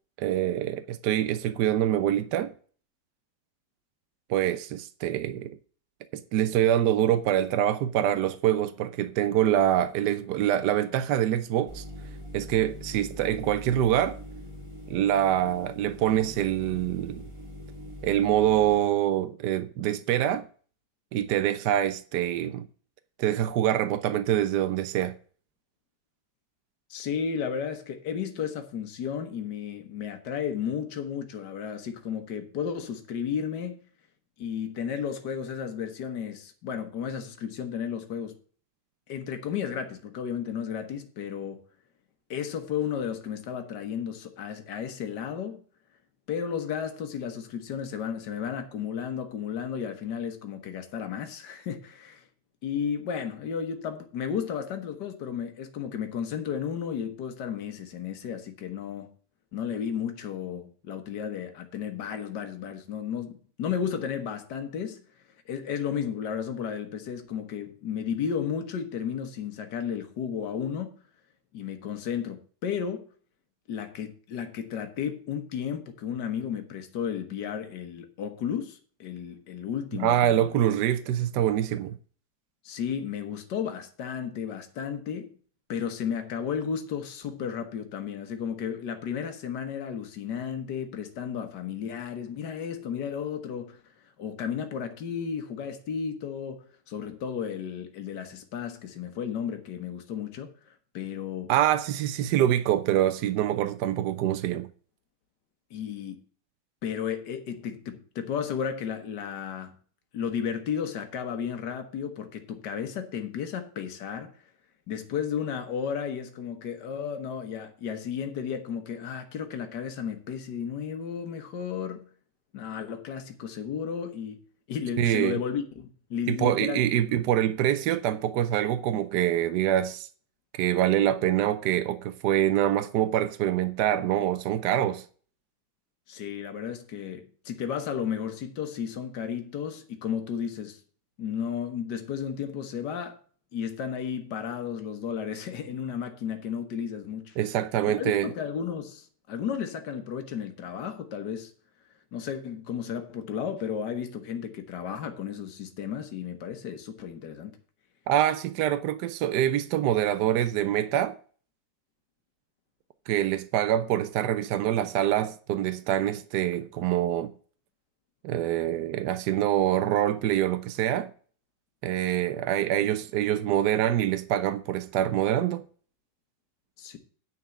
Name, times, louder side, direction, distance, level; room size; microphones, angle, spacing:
voice 1, 0.2-2.5 4.3-5.6 6.3-11.8 12.3-14.2 14.9-17.2 18.0-20.5 21.1-22.7 23.2-25.1 80.0-82.0 101.5-104.7 125.0-125.4 126.3-130.1 130.5-135.0 147.4-148.3 158.1-161.2 163.1-167.3 168.2-171.1 171.8-175.6, right 11 dB, 75° right, 1.2 m, -25 dB
sound 1, 11.7-18.8, equal, 15° right, 2.0 m, -42 dB
voice 2, 26.9-33.8 34.4-38.4 39.1-41.6 42.3-45.6 46.3-52.2 52.6-59.1 59.5-65.0 65.5-70.9 71.5-73.0 73.7-80.5 82.6-85.3 85.7-93.8 94.2-100.5 100.9-101.5 105.7-106.2 106.8-109.8 110.1-114.3 114.9-122.0 122.5-124.4 124.7-126.8 136.1-140.8 141.2-143.2 143.5-147.4 148.0-151.5 152.1-157.6 176.8-177.0, left 7 dB, 75° left, 1.8 m, -33 dB
9.6 x 4.5 x 7.1 m
omnidirectional pair, 1.9 m